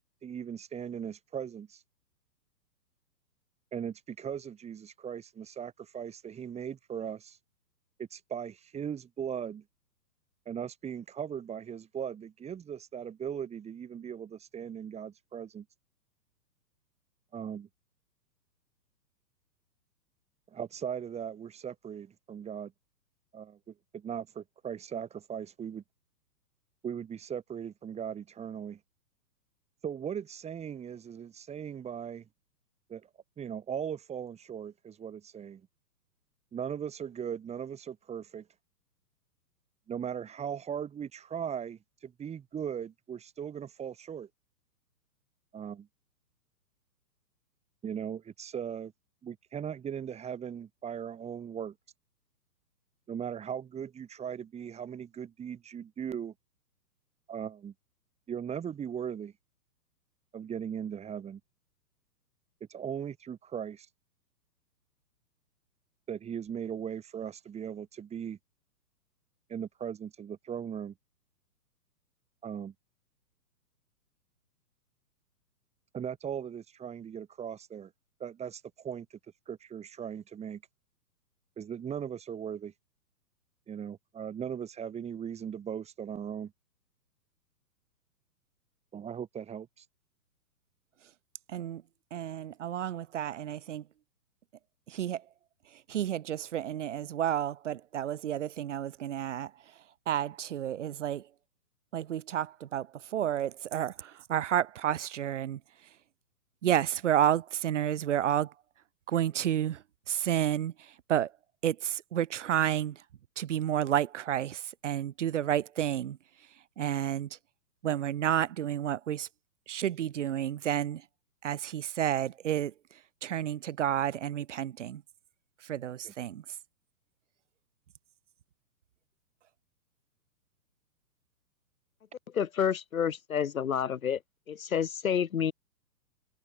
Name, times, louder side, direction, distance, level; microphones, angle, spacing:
voice 1, 0.2-1.8 3.7-7.4 8.0-9.6 10.4-15.6 17.3-17.7 20.5-22.7 23.3-25.8 26.8-28.8 29.8-32.2 32.9-33.1 33.4-35.7 36.5-38.5 39.9-44.3 45.5-45.9 47.8-48.9 49.2-51.7 53.1-56.3 57.3-57.7 58.3-59.3 60.3-61.4 62.7-63.9 66.1-68.4 69.5-70.9 72.4-72.7 75.9-77.9 78.2-79.2 79.5-80.6 81.6-82.7 83.7-86.5 88.9-89.8 126.0-126.1, right 8 dB, 15° right, 6.5 m, -38 dB
voice 2, 91.5-91.8 92.1-93.9 94.9-95.3 95.7-101.3 101.9-106.0 106.6-108.6 109.1-111.3 111.6-113.1 113.4-117.4 117.8-119.3 119.7-121.1 121.4-125.0 125.6-126.6, right 10 dB, 45° right, 5.3 m, -31 dB
voice 3, 132.3-134.2 134.5-135.5, left 8 dB, 55° left, 2.0 m, -29 dB
figure-of-eight pair, 120°, 49 cm